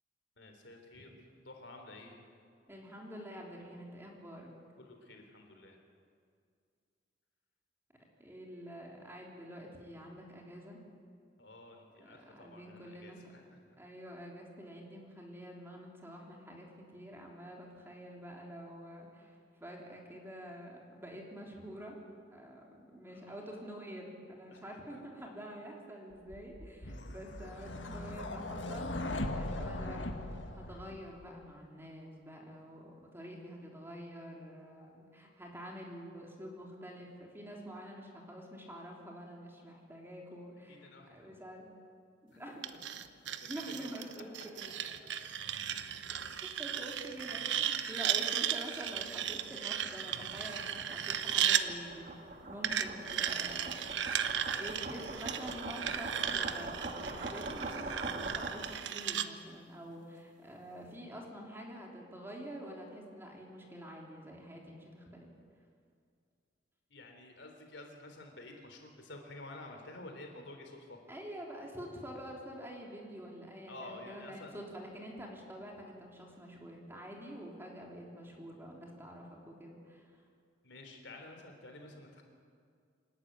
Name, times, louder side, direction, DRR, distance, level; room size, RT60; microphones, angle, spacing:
voice 1, 0.4-1.2 1.4-2.2 4.8-5.8 11.4-13.6 23.1-23.5 24.5-24.6 24.9-25.0 40.7-41.4 42.3-42.4 43.3-44.0 47.8-48.1 66.9-71.0 73.7-74.6 80.6-82.2, left 2 dB, 70° left, 3 dB, 3.5 m, -51 dB
voice 2, 2.7-4.5 8.2-10.8 12.0-13.2 13.8-16.7 16.9-22.0 22.3-30.0 30.5-41.7 42.2-42.7 43.5-44.7 46.6-54.0 54.4-65.3 71.1-80.2, equal, 15° right, -1 dB, 3.5 m, -47 dB
sound 1, 26.3-31.2, left 1 dB, 85° left, 1.8 m, -39 dB
sound 2, 42.6-51.7 52.6-59.3, right 9 dB, 75° right, 0.9 m, -35 dB
sound 3, 48.9-58.9, right 2 dB, 45° right, 2.3 m, -43 dB
27.0 x 12.0 x 9.6 m, 2.2 s
head